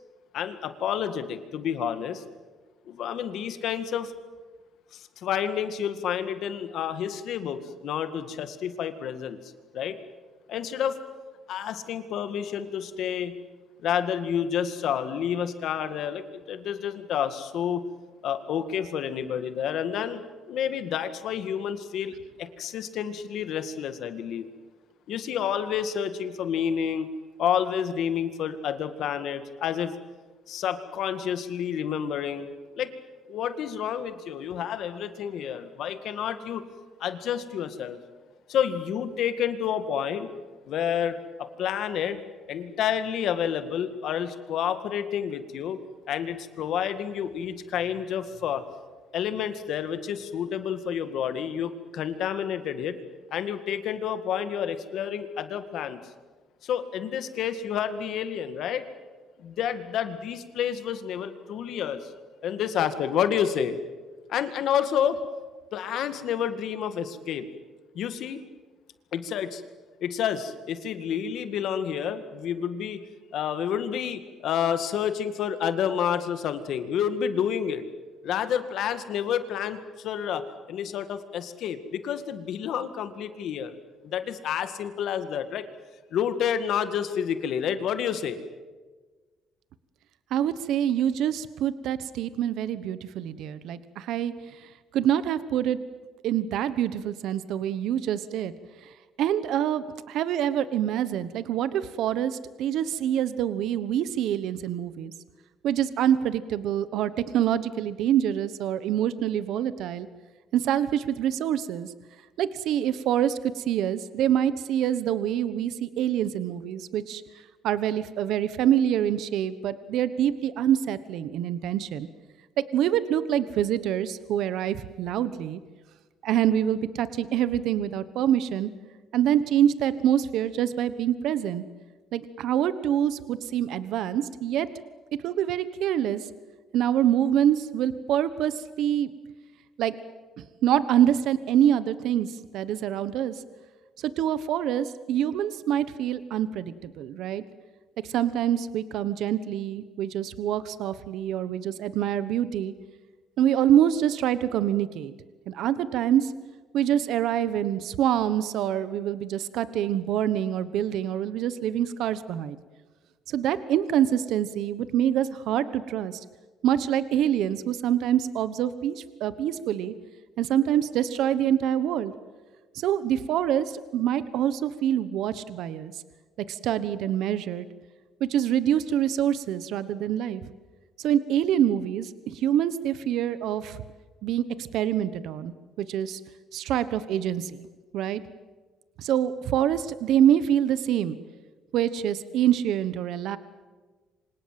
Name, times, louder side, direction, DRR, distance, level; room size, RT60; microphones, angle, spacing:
voice 1, 0.3-2.2 2.9-4.1 4.9-10.0 10.5-11.0 11.5-13.4 13.8-17.8 18.2-24.5 25.1-27.1 27.4-30.0 30.5-32.5 32.8-32.9 33.3-36.6 37.0-38.0 38.5-40.3 40.7-42.2 42.5-45.8 46.1-48.6 49.1-53.0 53.3-56.0 56.6-58.8 59.4-62.1 62.4-63.8 64.3-65.2 65.7-67.5 67.9-68.4 69.1-69.6 70.0-73.0 73.3-77.8 78.2-83.7 84.0-85.7 86.1-88.4, left 8 dB, 55° left, 10 dB, 2.0 m, -29 dB
voice 2, 90.3-95.8 96.2-98.5 98.8-98.9 99.2-105.1 105.6-110.1 110.5-111.9 112.4-117.2 117.6-122.1 122.7-125.6 126.2-128.7 129.1-131.6 132.1-134.7 135.2-136.3 136.7-139.1 139.8-139.9 140.4-143.3 144.0-147.4 148.0-152.7 153.4-155.1 155.5-156.3 156.7-162.6 163.3-166.2 166.6-169.9 170.4-172.1 172.7-175.9 176.5-177.7 178.2-180.4 181.0-183.8 184.2-186.2 186.5-187.7 187.9-188.2 189.0-191.2 191.7-193.4, right 10 dB, 65° right, 14 dB, 1.2 m, -26 dB
28.5 x 26.0 x 7.7 m, 1.3 s
cardioid pair, 170°, 0 cm